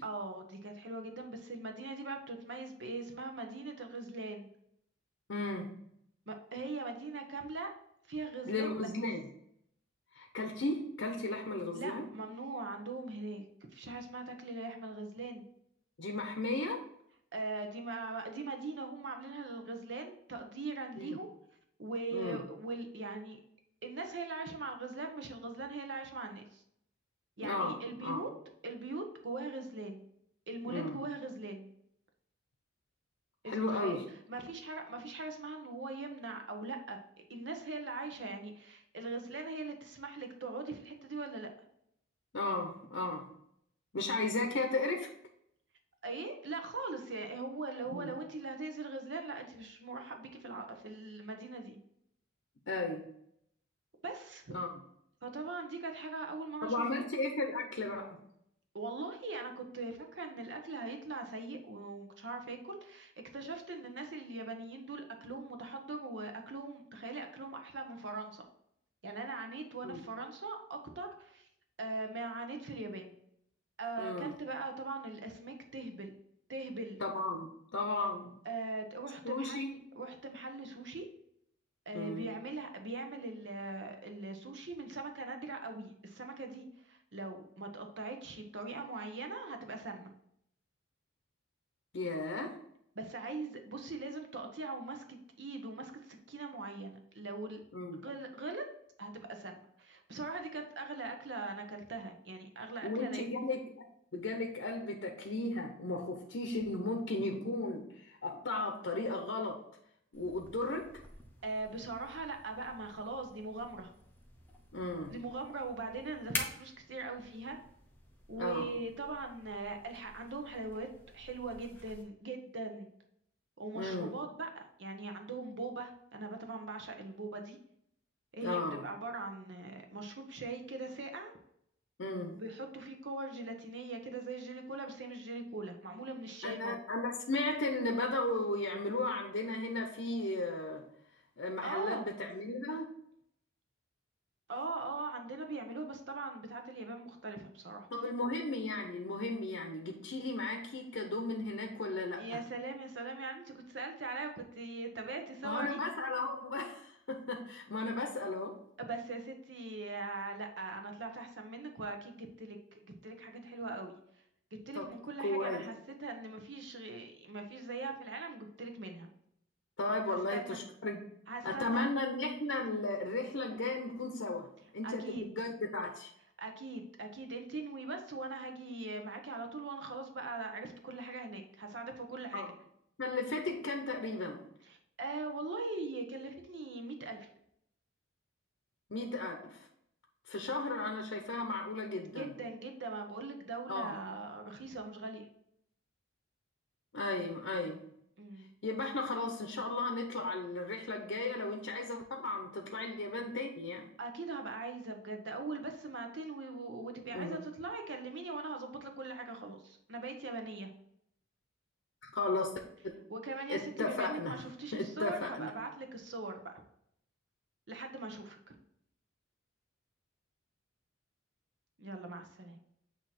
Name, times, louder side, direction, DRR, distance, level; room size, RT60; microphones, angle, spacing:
voice 1, 0.0-4.5 6.3-7.7 8.1-8.9 11.7-13.4 13.7-15.4 17.3-21.3 21.8-23.4 23.8-26.6 27.4-28.3 28.6-30.0 30.5-31.7 33.4-34.0 34.3-37.0 37.3-41.5 46.0-51.8 54.0-54.6 55.2-57.1 58.7-68.5 69.0-71.5 71.8-73.1 73.8-76.1 76.5-77.0 78.4-81.1 81.9-90.1 93.0-97.6 97.9-98.6 99.0-103.3 111.4-113.9 115.1-117.6 118.3-120.9 121.1-122.9 123.6-127.6 128.3-131.3 132.3-136.8 141.6-142.1 144.5-147.9 148.2-148.3 152.2-155.8 158.8-163.9 164.7-169.1 170.1-170.6 171.3-171.9 174.8-175.3 176.4-182.4 184.6-187.3 192.1-195.3 198.2-198.5 204.0-210.7 213.1-216.5 217.7-218.6 221.8-222.6, right 3 dB, 70° right, 4 dB, 0.9 m, -41 dB
voice 2, 5.3-5.8 8.5-9.2 10.1-12.1 16.0-16.8 21.0-21.2 22.1-22.4 27.4-28.2 30.6-31.0 33.5-34.0 42.3-43.3 43.9-45.1 47.9-48.1 52.7-53.1 54.5-54.8 56.7-58.2 69.8-70.0 74.0-74.3 77.0-78.4 79.2-79.8 81.9-82.3 91.9-92.6 97.7-98.0 102.8-103.6 104.1-109.6 110.1-110.9 114.7-115.1 118.4-118.7 123.7-124.1 128.4-128.8 132.0-132.4 136.4-140.8 141.4-142.9 147.9-152.2 155.4-158.6 164.8-164.9 165.2-165.6 169.8-171.0 171.4-176.1 182.3-182.5 183.0-184.4 188.9-189.7 190.3-192.3 193.7-193.9 196.9-197.8 198.6-203.9 207.1-207.4 212.0-212.5 212.8-212.9 213.5-214.4 214.7-215.5, left 2 dB, 80° left, 3 dB, 0.8 m, -35 dB
sound 1, 110.1-122.0, left 2 dB, 10° left, 0.8 m, -48 dB
8.2 x 2.9 x 4.2 m, 0.70 s
head